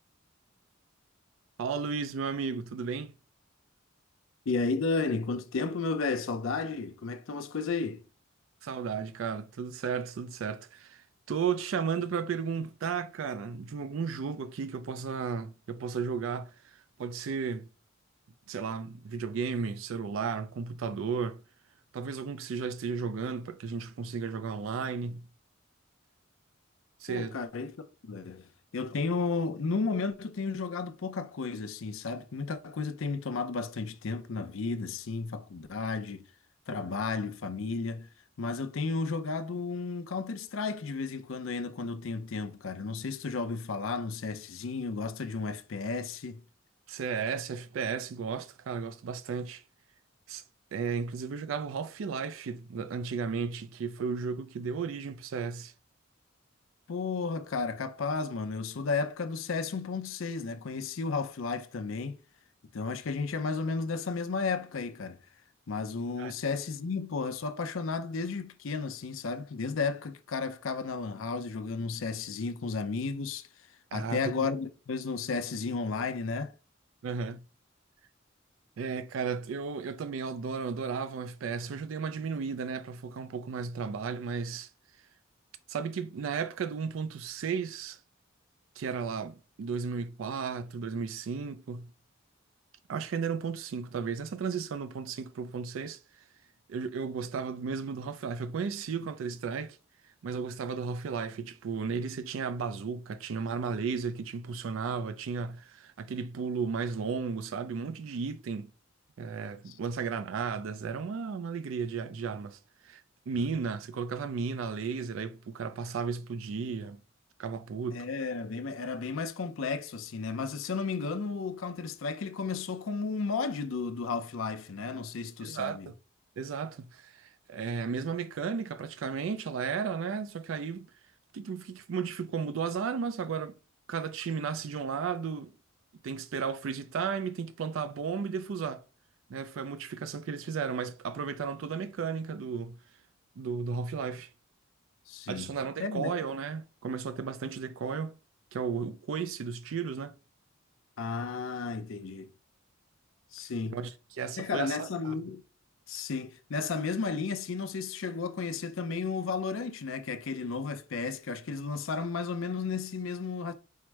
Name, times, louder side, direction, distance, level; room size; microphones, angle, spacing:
voice 1, 1.6-3.1 8.6-17.7 18.5-21.4 21.9-25.3 27.0-27.4 46.9-49.6 50.3-50.4 50.7-55.7 66.2-66.3 73.9-74.5 77.0-77.4 78.8-84.7 85.7-88.0 88.8-91.9 92.9-96.0 96.7-99.8 100.2-108.7 109.2-117.0 117.4-118.1 125.4-125.9 126.4-130.9 131.3-133.5 133.9-135.5 136.0-138.9 139.3-142.8 143.4-144.3 145.3-148.2 148.5-150.1 153.7-155.2, right 5 dB, 85° right, 0.4 m, -34 dB
voice 2, 4.5-8.0 27.1-27.8 28.0-36.3 36.7-38.1 38.4-46.4 56.9-62.2 62.7-65.2 65.7-73.5 73.9-76.5 109.7-109.8 117.9-125.9 145.1-145.5 145.8-146.1 151.0-152.3 153.3-153.8 154.4-155.4 155.9-163.5, left 4 dB, 90° left, 0.5 m, -33 dB
4.5 x 2.0 x 4.5 m
head